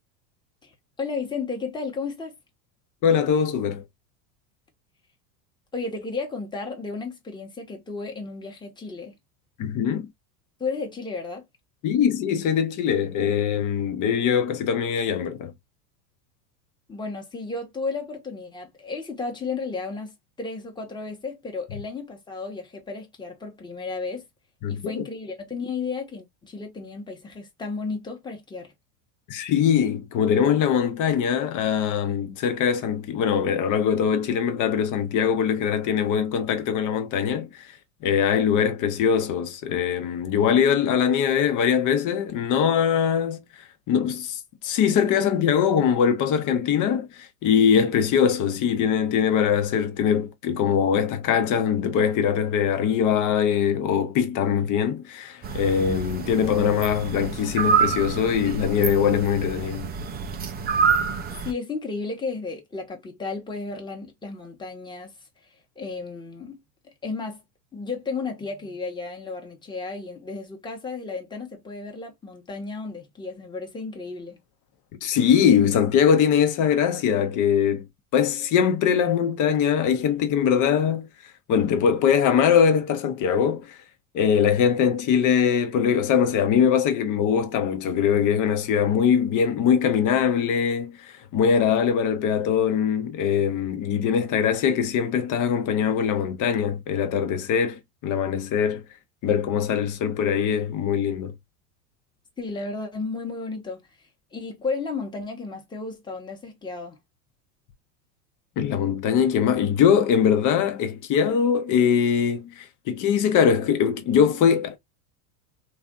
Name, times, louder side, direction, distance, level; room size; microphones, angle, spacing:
voice 1, 1.0-2.3 5.7-9.2 10.6-11.4 16.9-24.3 24.7-28.7 61.4-65.1 65.8-66.6 66.8-67.4 67.7-74.4 102.4-103.8 104.3-107.0, left 4 dB, 10° left, 1.1 m, -33 dB
voice 2, 3.0-3.8 9.6-10.1 11.8-15.5 24.6-25.1 29.3-37.7 38.0-43.4 43.9-59.9 75.0-77.8 78.1-81.1 81.5-83.8 84.1-98.8 99.2-101.3 108.6-114.8, left 7 dB, 40° left, 0.9 m, -22 dB
sound 1, 55.4-61.5, right 6 dB, 20° right, 0.5 m, -27 dB
3.2 x 2.6 x 2.4 m
supercardioid pair, 110°, 46 cm